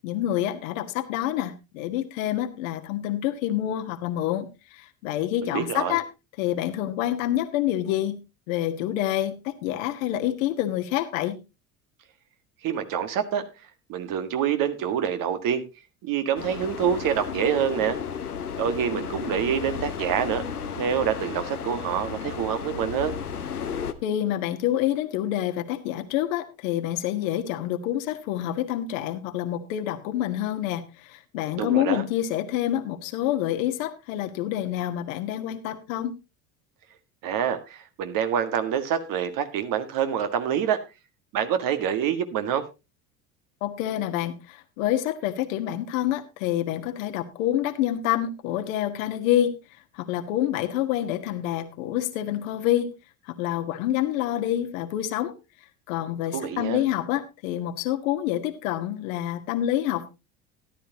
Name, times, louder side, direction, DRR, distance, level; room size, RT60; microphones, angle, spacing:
voice 1, 0.0-6.0 6.4-8.2 8.5-11.4 24.0-36.2 43.6-49.6 49.9-52.9 53.2-55.3 55.9-60.1, left 12 dB, 60° left, 8 dB, 1.6 m, -27 dB
voice 2, 5.4-6.0 12.6-13.5 13.9-15.6 16.0-18.0 18.6-20.4 20.8-23.2 31.6-32.0 37.2-40.8 41.3-42.7 56.3-56.8, right 8 dB, 50° right, 8 dB, 1.8 m, -26 dB
sound 1, 16.4-23.9, left 7 dB, 90° left, 0.9 m, -33 dB
13.5 x 12.0 x 2.9 m, 0.26 s
figure-of-eight pair, 65°, 44 cm